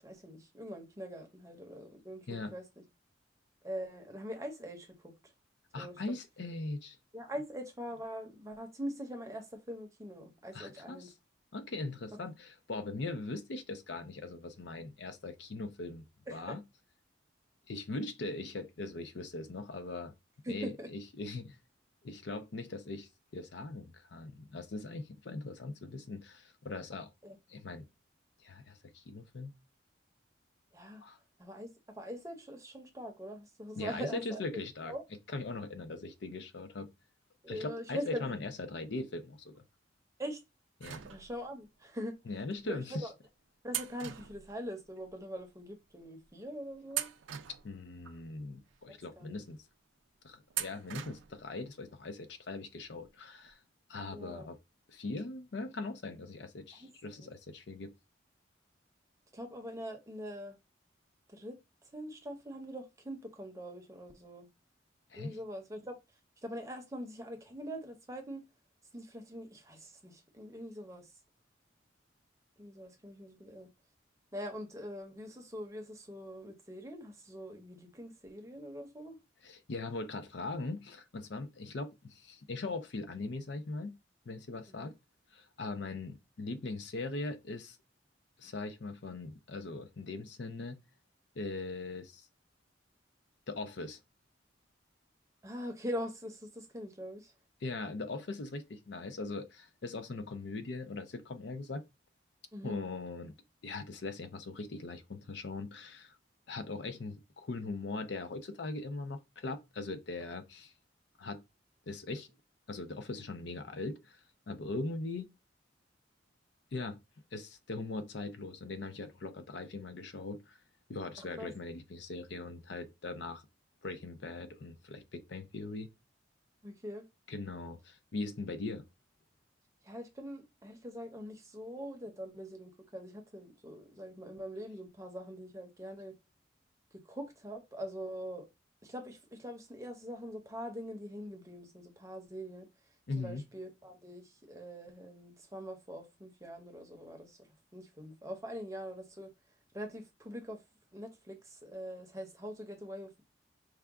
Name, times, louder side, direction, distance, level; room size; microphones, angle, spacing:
voice 1, 0.0-2.6 3.6-5.1 5.8-6.0 7.1-11.1 16.3-16.6 20.4-20.9 27.2-27.4 30.7-31.0 31.4-34.4 34.8-35.0 37.4-38.4 40.2-40.4 41.1-42.1 42.6-43.1 43.6-47.1 48.9-49.4 54.1-54.5 56.8-56.9 57.2-57.3 59.3-60.6 61.3-61.6 61.9-64.5 65.1-66.0 66.4-68.4 68.9-71.1 72.6-73.7 74.3-79.2 84.7-84.9 95.4-97.3 102.5-102.8 121.4-121.5 126.6-127.0 129.8-136.1 137.1-138.5 138.8-142.7 143.2-149.3 149.7-150.6 150.9-153.2, equal, 15° right, 0.7 m, -43 dB
voice 2, 5.7-7.0 10.5-11.1 11.5-16.0 16.3-16.6 17.7-20.1 20.5-21.6 22.0-27.1 27.5-27.9 28.4-29.5 31.0-31.2 33.8-34.9 35.3-36.9 37.5-39.6 40.8-41.0 42.3-43.1 47.6-49.6 50.2-53.6 53.9-54.6 54.9-57.9 65.1-65.4 79.4-84.0 84.3-84.9 85.3-87.8 88.4-90.8 91.4-92.3 93.5-94.0 97.6-101.8 102.6-103.3 103.6-106.2 106.5-110.7 111.2-111.4 111.9-112.3 112.7-115.3 116.7-117.0 117.3-120.6 120.9-123.4 123.8-125.9 127.3-128.9 143.1-143.5, left 3 dB, 65° left, 0.5 m, -40 dB
Button Click Switch Valve Water, 40.8-41.7 42.5-42.6 43.7-45.1 45.4-45.5 46.3-46.5 46.9-48.2 48.7-48.8 50.5-51.5 51.8-51.9 53.1-53.2 53.5-53.6, right 11 dB, 85° right, 0.4 m, -41 dB
4.7 x 2.2 x 3.5 m
head